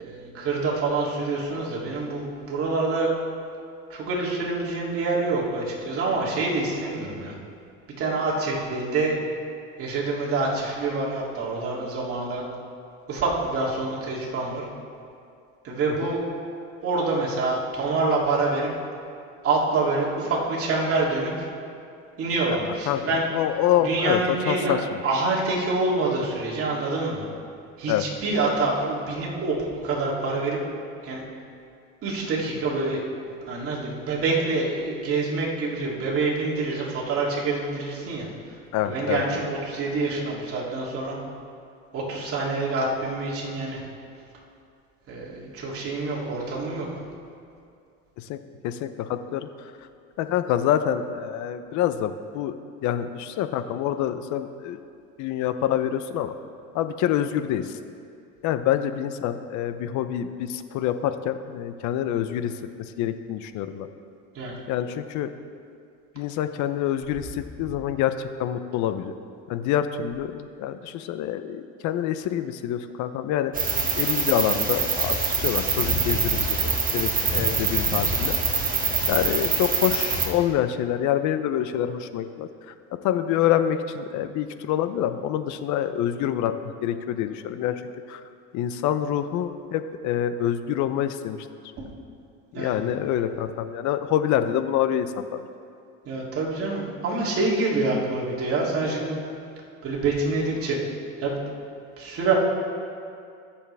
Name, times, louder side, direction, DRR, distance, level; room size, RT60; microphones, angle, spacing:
voice 1, 0.0-3.1 3.9-7.3 8.0-9.1 9.8-12.4 13.1-14.7 15.6-16.2 16.8-18.7 19.4-21.5 22.2-23.2 23.8-24.8 25.0-27.2 27.8-29.6 29.8-30.6 31.0-31.2 32.0-33.0 33.5-38.3 38.8-41.2 41.9-43.8 45.1-46.9 64.3-64.6 92.5-92.7 96.0-99.2 99.8-100.8 101.2-101.4 102.0-102.3, right 3 dB, 45° right, -5 dB, 3.0 m, -26 dB
voice 2, 22.9-25.0 27.9-28.0 38.7-39.4 48.2-49.5 50.2-52.6 52.8-54.8 55.2-56.3 56.7-57.7 58.4-62.5 62.8-63.9 64.7-65.3 66.2-69.1 69.5-78.3 79.1-82.7 83.0-87.8 88.1-88.2 88.5-91.5 92.5-95.4, left 10 dB, 60° left, 10 dB, 0.8 m, -26 dB
sound 1, 73.5-80.3, right 4 dB, 25° right, 1.9 m, -24 dB
21.0 x 7.3 x 3.5 m, 2.4 s
cardioid pair, 125°, 32 cm